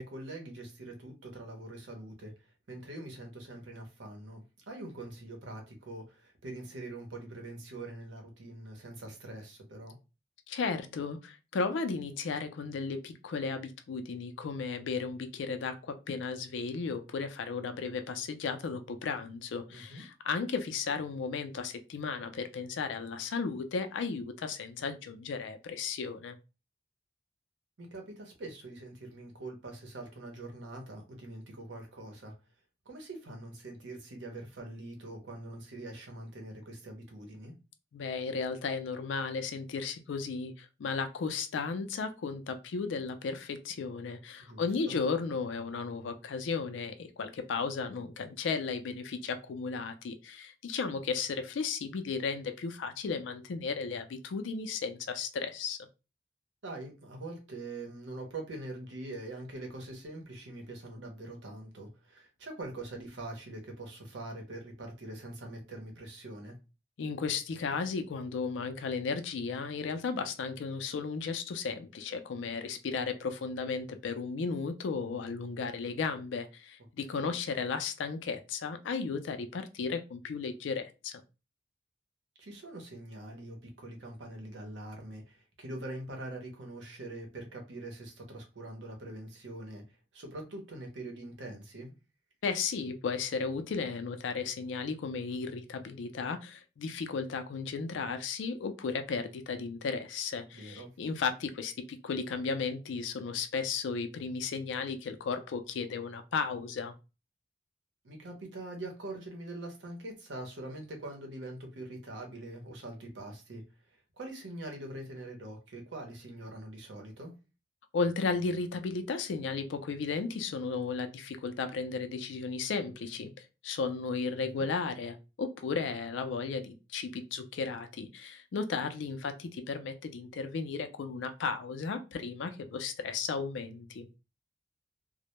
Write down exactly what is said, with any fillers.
I colleghi gestire tutto tra lavoro e salute, mentre io mi sento sempre in affanno. Hai un consiglio pratico per inserire un po' di prevenzione nella routine senza stress, però? Certo, prova ad iniziare con delle piccole abitudini, come bere un bicchiere d'acqua appena sveglio oppure fare una breve passeggiata dopo pranzo. Mhm. Anche fissare un momento a settimana per pensare alla salute aiuta senza aggiungere pressione. Mi capita spesso di sentirmi in colpa se salto una giornata o dimentico qualcosa. Come si fa a non sentirsi di aver fallito quando non si riesce a mantenere queste abitudini? Beh, in realtà è normale sentirsi così, ma la costanza conta più della perfezione. Ogni Giusto? giorno è una nuova occasione e qualche pausa non cancella i benefici accumulati. Diciamo che essere flessibili rende più facile mantenere le abitudini senza stress. Sai, a volte non ho proprio energie e anche le cose semplici mi pesano davvero tanto. C'è qualcosa di facile che posso fare per ripartire senza mettermi pressione? In questi casi, quando manca l'energia, in realtà basta anche un- solo un gesto semplice, come respirare profondamente per un minuto o allungare le gambe. Ok. Riconoscere la stanchezza aiuta a ripartire con più leggerezza. Ci sono segnali o piccoli campanelli d'allarme che dovrei imparare a riconoscere per capire se sto trascurando la prevenzione, soprattutto nei periodi intensi? Eh sì, può essere utile notare segnali come irritabilità, difficoltà a concentrarsi oppure perdita di interesse. Vero? Infatti questi piccoli cambiamenti sono spesso i primi segnali che il corpo chiede una pausa. Mi capita di accorgermi della stanchezza solamente quando divento più irritabile o salto i pasti. Quali segnali dovrei tenere d'occhio e quali si ignorano di solito? Oltre all'irritabilità, segnali poco evidenti sono la difficoltà a prendere decisioni semplici, sonno irregolare oppure la voglia di cibi zuccherati. Notarli infatti ti permette di intervenire con una pausa prima che lo stress aumenti.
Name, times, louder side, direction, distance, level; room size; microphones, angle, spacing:
voice 1, 0.0-2.3 2.7-10.0 19.7-20.1 27.8-32.3 32.9-37.5 44.4-45.0 56.6-66.6 77.1-77.3 82.4-89.8 90.1-92.0 100.5-100.9 108.0-113.6 114.2-117.3 124.3-124.7, right 2 dB, 85° right, 0.7 m, -43 dB
voice 2, 10.5-26.4 37.9-55.8 67.0-81.2 92.4-106.9 117.9-123.3 123.6-134.1, left 5 dB, 90° left, 0.4 m, -35 dB
2.1 x 2.1 x 2.9 m
head